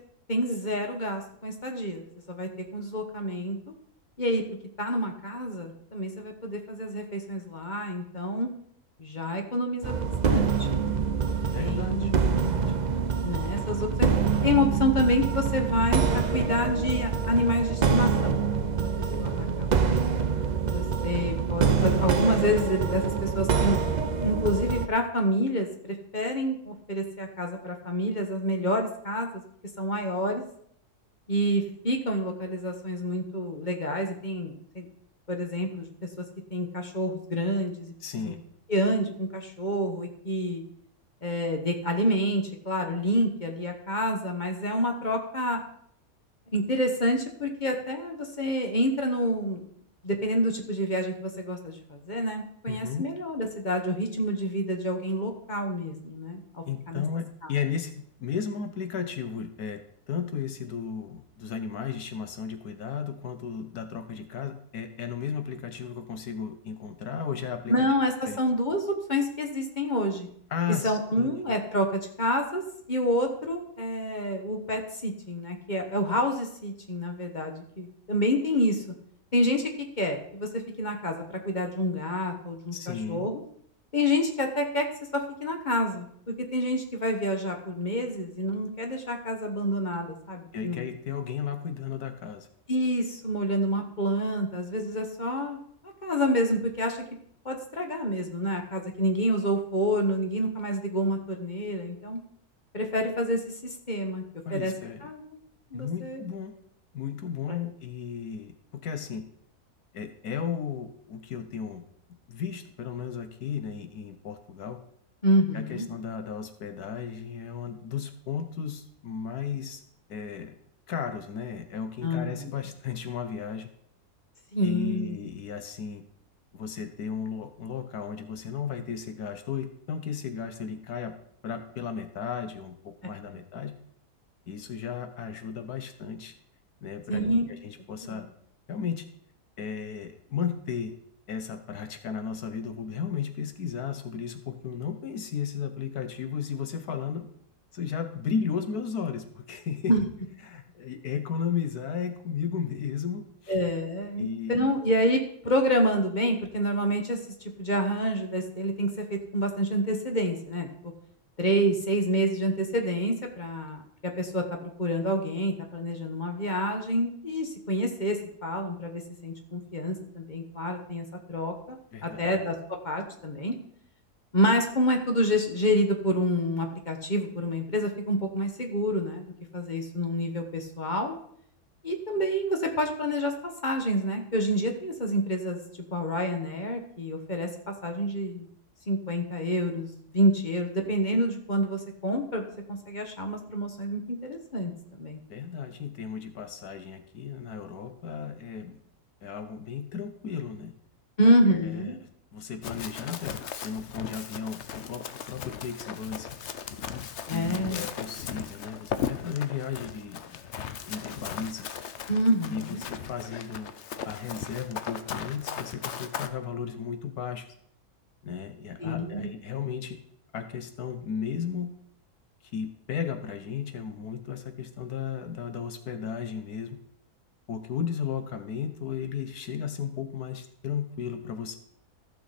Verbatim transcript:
tem zero gasto com estadia, você só vai ter com deslocamento. E aí, porque tá numa casa, também você vai poder fazer as refeições lá, então já economiza bastante. Verdade. Nessas opções. Tem uma opção também que você vai para cuidar de animais de estimação. Você pode, algumas vezes essas pessoas que, inclusive para famílias, preferem oferecer a casa para famílias, as melhores casas, porque são maiores e ficam em localizações muito legais. E tem, tem, por exemplo, de pessoas que têm cachorros grandes, Sim. que ande com cachorro e que é, de, alimente, claro, limpe ali a casa, mas é uma troca interessante porque até você entra no... Dependendo do tipo de viagem que você gosta de fazer, né? Conhece uhum. melhor a cidade, o ritmo de vida de alguém local mesmo, né? Ao ficar então, nessa e é nesse mesmo aplicativo, é, tanto esse do, dos animais de estimação de cuidado, quanto da troca de casa, é, é no mesmo aplicativo que eu consigo encontrar ou já é aplicativo? Não, essas diferente? São duas opções que existem hoje. Ah, que são, um é troca de casas e o outro é o pet sitting, né? Que é, é o house sitting, na verdade, que também tem isso. Tem gente que quer que você fique na casa para cuidar de um gato ou de um Sim. cachorro. Tem gente que até quer que você só fique na casa. Porque tem gente que vai viajar por meses e não quer deixar a casa abandonada, sabe? E aí não... quer ter alguém lá cuidando da casa. Isso, molhando uma planta. Às vezes é só a casa mesmo, porque acha que pode estragar mesmo, né? A casa que ninguém usou o forno, ninguém nunca mais ligou uma torneira. Então, prefere fazer esse sistema que oferece a casa. Você... Muito bom. Muito bom, e porque assim, é, é o, o que eu tenho visto, pelo menos aqui, né, em, em Portugal, uhum. a questão da, da hospedagem é um dos pontos mais é, caros, né? É o que encarece uhum. bastante uma viagem. Sim. E, e assim, você ter um, um local onde você não vai ter esse gasto, ou então que esse gasto ele caia pra, pela metade, um pouco mais da metade, isso já ajuda bastante. Né, para que a gente possa realmente é, manter essa prática na nossa vida. Eu vou realmente pesquisar sobre isso, porque eu não conhecia esses aplicativos e você falando, isso já brilhou os meus olhos, porque economizar é comigo mesmo. É, e... Então, e aí, programando bem, porque normalmente esse tipo de arranjo ele tem que ser feito com bastante antecedência, né? Tipo, três, seis meses de antecedência para... que a pessoa está procurando alguém, está planejando uma viagem, e se conhecer, se falam, para ver se sente confiança também, claro, tem essa troca, é. até da sua parte também. Mas como é tudo gerido por um aplicativo, por uma empresa, fica um pouco mais seguro, né, do que fazer isso num nível pessoal. E também você pode planejar as passagens, né, que hoje em dia tem essas empresas tipo a Ryanair, que oferece passagem de cinquenta euros, vinte euros, dependendo de quando você compra, você consegue achar umas promoções muito interessantes também. Verdade, em termos de passagem aqui na Europa é, é algo bem tranquilo, né? Uhum. É, você planejar, você não for de avião, o próprio, o próprio Flixbus, é. é possível, né? Você quer fazer viagem de, de países uhum. e você fazendo a reserva um pouco antes, você consegue pagar valores muito baixos. Né? E a, a, realmente a questão mesmo que pega pra gente é muito essa questão da, da, da hospedagem mesmo, porque o deslocamento ele chega a ser um pouco mais tranquilo para você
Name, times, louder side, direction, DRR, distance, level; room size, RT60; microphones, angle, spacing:
voice 1, 0.3-2.0 2.3-3.6 4.2-4.4 4.8-8.5 9.0-10.8 11.6-12.3 13.2-14.1 14.4-18.4 19.0-19.8 20.6-23.8 24.2-29.4 29.8-30.4 31.3-34.9 35.3-36.2 36.5-37.9 38.2-38.3 38.7-40.6 41.2-45.6 46.5-49.6 50.0-56.4 56.9-57.0 67.7-70.3 70.8-72.6 72.9-78.8 79.3-79.7 80.0-83.4 83.9-84.8 85.1-90.9 92.7-97.0 97.4-102.2 102.7-103.4 103.9-104.2 104.5-104.7 105.0-105.2 105.7-106.2 107.5-107.7 115.2-115.9 122.0-122.5 124.5-125.2 137.1-137.5 138.0-138.3 149.9-150.0 153.5-157.2 157.6-160.7 161.4-173.5 174.3-179.3 179.5-181.1 181.8-183.3 183.6-185.6 185.9-187.5 187.8-188.5 188.9-194.7 195.0-195.2 201.2-202.0 207.3-207.8 212.1-212.8 218.8-219.3, equal, 30° left, 4 dB, 1.3 m, -28 dB
sound 1, 9.8-24.9, right 6 dB, 50° right, 0.5 m, -26 dB
voice 2, 11.5-12.7 38.0-38.4 52.7-53.0 56.7-59.8 60.1-67.7 68.2-68.4 70.5-71.5 82.7-83.3 90.5-92.5 104.4-105.1 105.7-106.5 106.9-109.2 109.9-111.9 112.3-114.8 115.5-119.8 120.1-120.6 120.9-123.7 124.6-126.0 126.5-131.1 131.4-133.8 134.5-136.4 136.8-137.2 137.5-138.2 138.7-139.1 139.6-140.9 141.3-147.3 147.7-149.9 150.4-153.6 154.2-154.7 171.9-172.4 195.3-198.8 199.2-200.7 201.2-202.0 202.3-206.3 207.3-210.2 210.9-211.7 212.5-213.7 214.0-217.5 218.2-220.0 220.3-221.7 222.5-226.8 227.5-231.6, left 7 dB, 75° left, 8 dB, 1.4 m, -34 dB
Run, 202.6-216.3, left 8 dB, 60° left, 0.8 m, -37 dB
14.5 x 6.2 x 4.2 m, 0.66 s
omnidirectional pair, 1.6 m